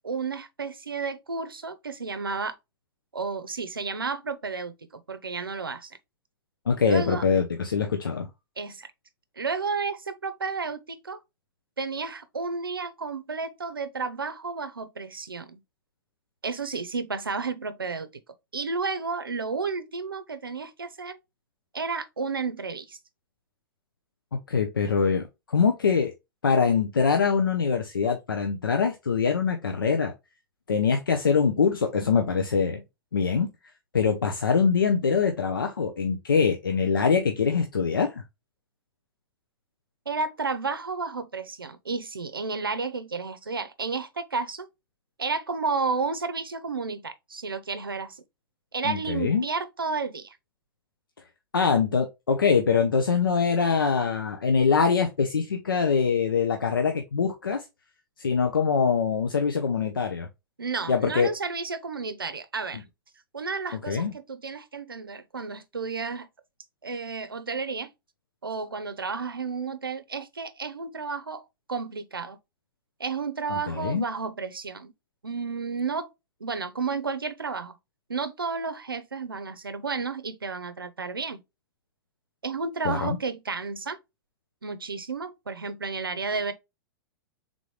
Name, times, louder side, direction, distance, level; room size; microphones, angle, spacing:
voice 1, 0.0-2.6 3.1-4.7 5.1-6.0 6.8-7.2 8.6-8.9 9.4-11.2 11.8-15.6 16.4-18.1 18.5-21.2 21.7-23.0 40.1-44.7 45.2-48.2 48.7-50.4 60.6-62.8 63.3-66.3 66.8-67.9 68.4-71.4 71.7-72.4 73.0-74.9 75.2-76.1 76.4-77.7 78.1-81.4 82.4-84.0 84.6-86.5, right 4 dB, 80° right, 0.6 m, -32 dB
voice 2, 6.7-8.3 24.5-26.1 26.4-30.1 30.7-32.8 33.1-33.5 33.9-38.2 48.8-49.4 51.5-57.6 58.2-60.3 60.9-61.3 63.9-64.1 73.5-74.1 82.8-83.2, left 5 dB, 75° left, 0.6 m, -23 dB
3.7 x 3.7 x 3.1 m
figure-of-eight pair, 100°, 12 cm